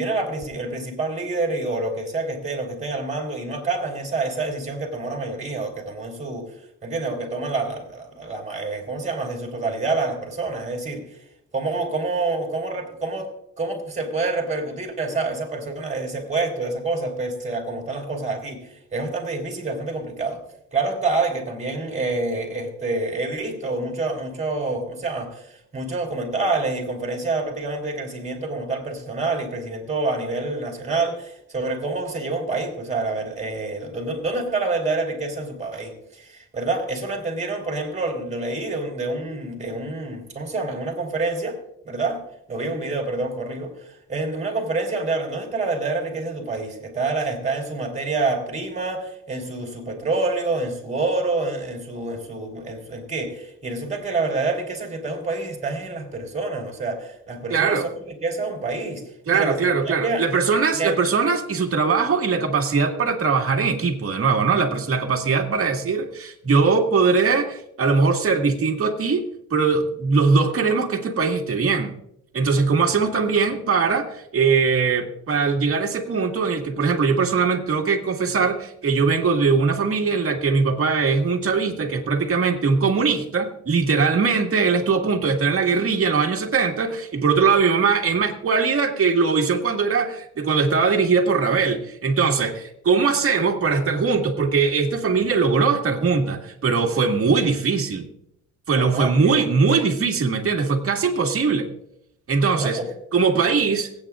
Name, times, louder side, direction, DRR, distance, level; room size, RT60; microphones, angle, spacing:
voice 1, 0.0-6.5 6.8-11.1 11.5-13.3 13.6-20.4 20.7-41.6 41.8-42.2 42.5-59.0 59.3-59.6 59.8-60.3 60.7-61.0 98.7-99.5 102.5-102.9, right 3 dB, 25° right, 2 dB, 4.0 m, -27 dB
voice 2, 57.5-57.9 59.3-69.2 69.5-71.9 72.3-98.1 98.7-101.7 102.3-102.8 103.1-103.9, right 5 dB, 50° right, 2 dB, 2.0 m, -21 dB
25.0 x 8.9 x 2.5 m, 0.74 s
cardioid pair, 90°, 30 cm